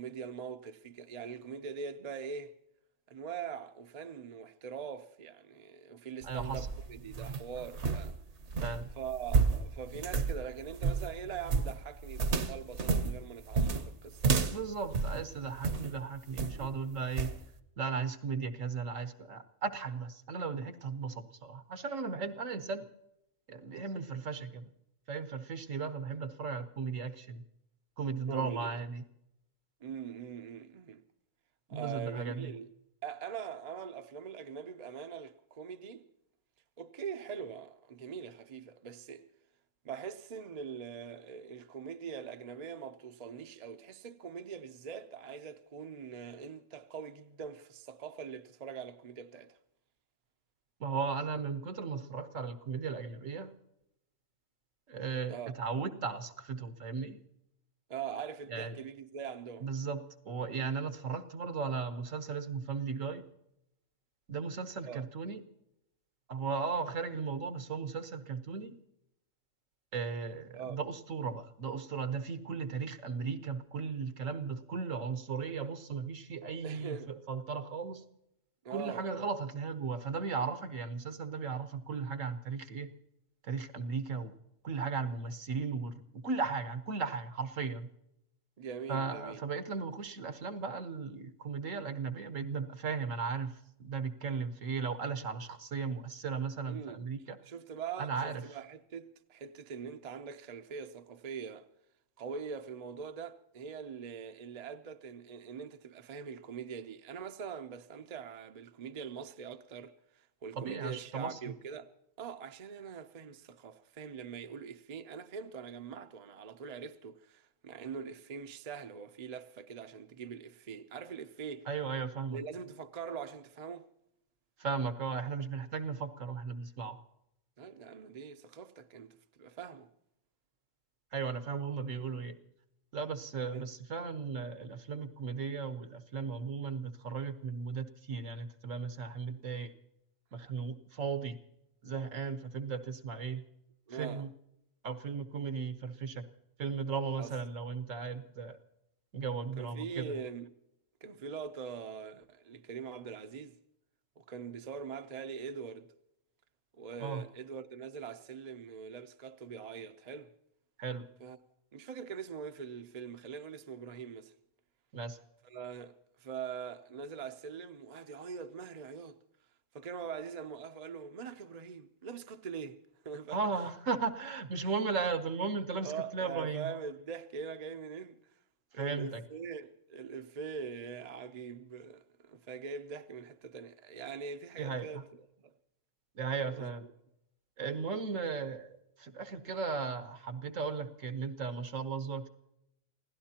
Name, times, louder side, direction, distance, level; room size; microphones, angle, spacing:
voice 1, 0.0-2.5 3.1-8.2 9.0-14.4 28.3-28.8 29.8-31.0 31.7-32.7 33.0-36.1 36.8-39.3 39.8-49.6 55.3-55.5 57.9-59.7 64.9-65.0 70.5-70.8 76.6-77.1 78.6-79.1 88.6-89.4 96.7-97.0 97.4-101.7 102.2-111.9 112.2-121.7 122.3-123.9 127.6-129.9 133.5-133.7 143.9-144.3 147.2-147.3 149.6-150.6 151.0-153.6 154.2-155.9 156.8-160.3 161.2-161.4 161.7-164.3 165.4-169.2 169.7-172.8 173.0-173.7 174.6-174.8 175.7-178.2 178.7-185.5 186.5-186.7, right 6 dB, 40° right, 0.6 m, -43 dB
sound 1, 6.2-15.9 16.4-16.7 17.2-17.4, right 4 dB, 60° right, 1.2 m, -31 dB
voice 2, 6.2-6.7 8.6-8.9 14.5-17.3 17.8-22.9 23.5-24.7 25.1-27.4 28.0-29.0 31.7-32.5 50.8-53.5 54.9-57.2 58.5-58.8 59.6-63.3 64.3-65.4 66.3-68.7 69.9-78.0 78.7-82.9 83.4-84.3 84.6-87.9 88.9-97.4 98.0-98.4 110.5-111.5 121.7-122.4 124.6-127.0 131.1-132.4 132.9-139.7 140.3-141.4 141.8-143.4 143.9-144.3 144.8-146.2 146.6-148.6 149.1-150.1 157.0-157.2 160.8-161.1 164.9-165.2 173.3-176.7 178.7-179.2 184.6-185.0 186.1-186.8 187.6-192.3, right 5 dB, 80° right, 1.5 m, -36 dB
29.0 x 16.5 x 2.9 m
omnidirectional pair, 1.3 m